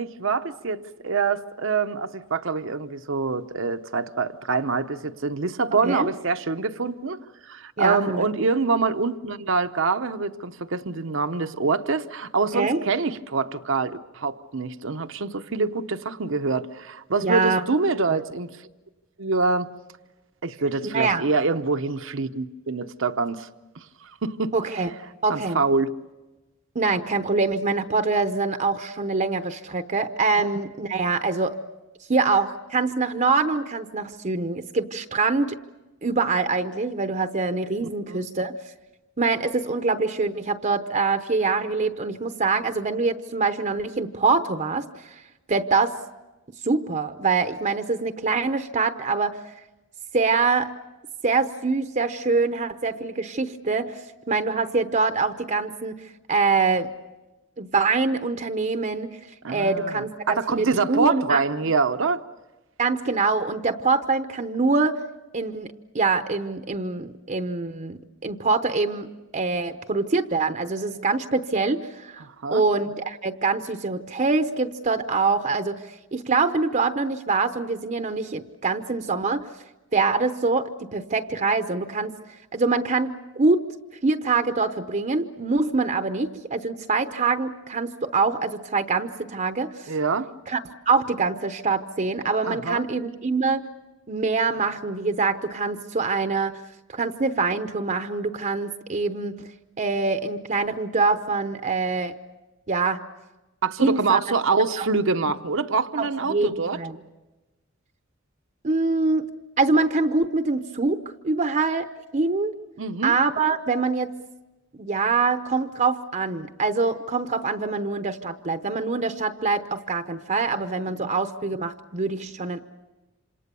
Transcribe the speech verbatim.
Ich war bis jetzt erst, ähm, also ich war glaube ich irgendwie so äh, zwei, drei, dreimal bis jetzt in Lissabon, okay. Habe ich sehr schön gefunden. Ja, ähm, und irgendwann mal unten in der Algarve, habe ich jetzt ganz vergessen den Namen des Ortes, aber sonst okay. kenne ich Portugal überhaupt nicht und habe schon so viele gute Sachen gehört. Was ja. würdest du mir da jetzt empfehlen für, ich würde jetzt vielleicht naja. eher irgendwo hinfliegen, bin jetzt da ganz, okay. Okay. ganz faul. Nein, kein Problem. Ich meine, nach Portugal ist dann auch schon eine längere Strecke. Ähm, naja, also hier auch. Kannst nach Norden und kannst nach Süden. Es gibt Strand überall eigentlich, weil du hast ja eine Riesenküste. Ich meine, es ist unglaublich schön. Ich habe dort äh, vier Jahre gelebt und ich muss sagen, also wenn du jetzt zum Beispiel noch nicht in Porto warst, wäre das super, weil ich meine, es ist eine kleine Stadt, aber sehr... sehr süß, sehr schön, hat sehr viel Geschichte. Ich meine, du hast ja dort auch die ganzen äh, Weinunternehmen. Äh, du kannst da, ah, da kommt dieser Portwein her, oder? Ganz genau. Und der Portwein kann nur in, ja, in, im, im, in Porto eben äh, produziert werden. Also es ist ganz speziell. Aha. Und äh, ganz süße Hotels gibt es dort auch. Also ich glaube, wenn du dort noch nicht warst, und wir sind ja noch nicht ganz im Sommer, wäre das so die perfekte Reise. Und du kannst, also man kann gut vier Tage dort verbringen, muss man aber nicht. Also in zwei Tagen kannst du auch, also zwei ganze Tage, ja. kannst auch die ganze Stadt sehen, aber man Aha. kann eben immer mehr machen. Wie gesagt, du kannst zu einer, du kannst eine Weintour machen, du kannst eben äh, in kleineren Dörfern, äh, ja. Ach so, da kann man auch so Ausflüge machen, oder? Braucht man ein Auto dort? Also man kann gut mit dem Zug überall hin, mhm. aber wenn man jetzt, ja, kommt drauf an. Also kommt drauf an, wenn man nur in der Stadt bleibt. Wenn man nur in der Stadt bleibt, auf gar keinen Fall. Aber wenn man so Ausflüge macht, würde ich schon ein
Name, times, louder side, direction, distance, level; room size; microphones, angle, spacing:
voice 1, 0.0-7.2 7.5-18.5 19.2-19.7 20.4-23.5 23.8-24.5 25.3-25.9 30.4-30.5 37.8-38.3 59.4-60.0 60.3-62.2 72.2-72.6 89.9-90.3 92.5-92.8 103.6-106.8 112.8-113.2, right 4 dB, 70° right, 0.9 m, -25 dB
voice 2, 7.8-8.2 12.5-12.8 17.2-17.6 20.8-21.2 24.5-24.9 25.2-25.6 26.7-31.5 32.1-35.6 36.0-38.5 39.2-44.9 45.5-45.9 46.6-49.4 50.1-50.7 51.2-56.0 56.3-56.9 57.6-59.2 59.5-61.4 62.8-65.0 65.3-69.1 69.3-72.2 72.5-75.8 76.1-79.5 79.9-82.1 82.5-83.6 84.0-89.9 90.5-90.6 90.9-93.6 94.1-96.6 96.9-99.4 99.8-102.1 102.7-103.0 103.8-104.2 104.8-104.9 106.0-107.0 108.6-109.3 109.6-111.9 112.1-112.5 113.0-114.1 114.7-122.6, right 4 dB, 35° right, 0.8 m, -24 dB
27.0 x 27.0 x 6.9 m
head